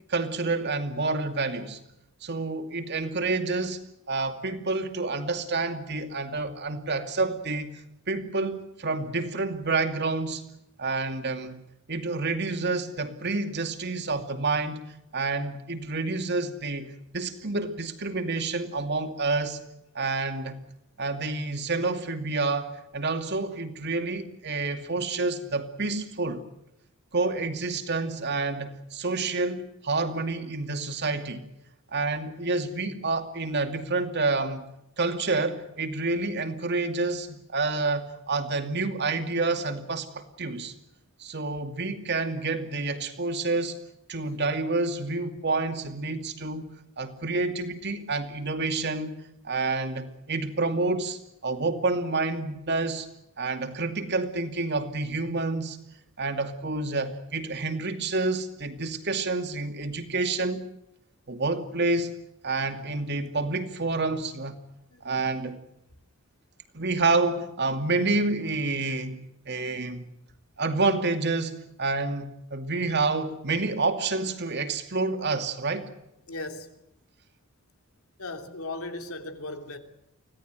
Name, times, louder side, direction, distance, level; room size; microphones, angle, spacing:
voice 1, 0.1-1.8 2.2-3.8 4.1-7.7 8.1-10.4 10.8-11.6 11.9-14.8 15.1-19.6 19.9-20.6 21.0-26.4 27.1-31.4 31.9-34.6 35.0-40.7 41.2-43.8 44.1-49.1 49.4-53.1 53.4-55.8 56.2-60.7 61.3-62.1 62.4-64.6 65.0-65.6 66.7-69.2 69.5-70.0 70.6-75.9, right 3 dB, 55° right, 2.5 m, -28 dB
voice 2, 76.3-76.7 78.2-79.8, left 2 dB, 85° left, 3.1 m, -37 dB
25.5 x 17.0 x 9.4 m
head